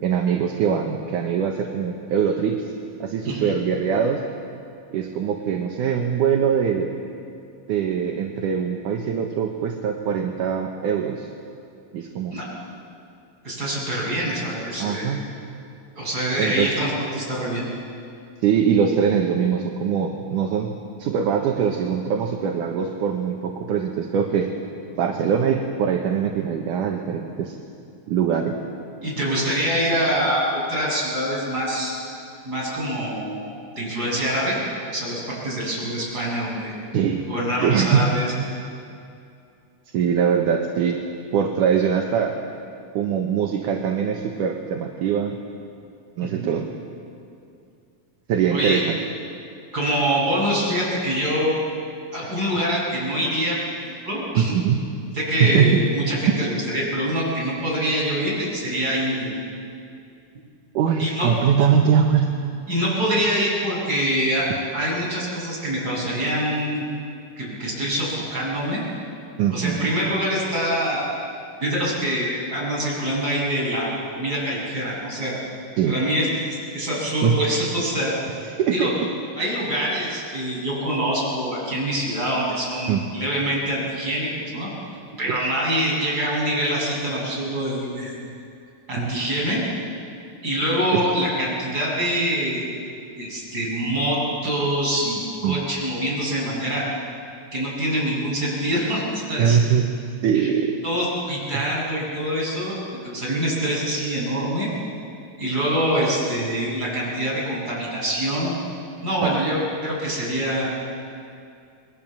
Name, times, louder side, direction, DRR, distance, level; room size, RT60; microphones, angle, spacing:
voice 1, 0.0-2.7 3.0-4.2 4.9-6.9 7.7-11.3 11.9-12.4 14.8-15.2 16.4-16.7 18.4-20.7 21.0-24.5 25.0-27.5 28.1-28.5 36.9-37.2 37.6-38.1 39.9-41.0 41.3-42.4 42.9-45.4 46.2-46.7 48.3-49.0 52.2-52.4 54.4-54.8 55.4-55.8 56.3-56.4 60.7-62.3 69.4-69.9 75.8-76.0 77.2-77.3 78.4-78.9 82.9-83.0 85.3-85.4 90.9-91.0 95.4-95.6 99.4-99.8 100.2-100.8 105.5-105.6 109.2-109.4, right 7 dB, 70° right, 2 dB, 2.6 m, -22 dB
voice 2, 13.4-15.1 15.9-17.7 29.0-30.4 30.7-31.9 32.4-33.5 33.8-34.6 34.9-36.7 37.3-38.3 46.2-46.5 48.5-48.8 49.7-51.6 52.1-53.6 53.8-54.6 55.1-59.3 61.0-61.3 62.7-66.8 67.4-68.8 69.5-71.1 71.6-75.3 75.8-78.2 78.7-78.9 79.4-84.7 85.2-88.1 88.9-89.6 90.4-92.7 93.2-96.9 97.5-99.6 100.3-100.5 100.8-102.8 103.0-104.7 105.4-108.5 109.0-110.7, equal, 25° right, -5 dB, 7.9 m, -25 dB
28.0 x 21.5 x 7.5 m, 2.5 s
omnidirectional pair, 4.1 m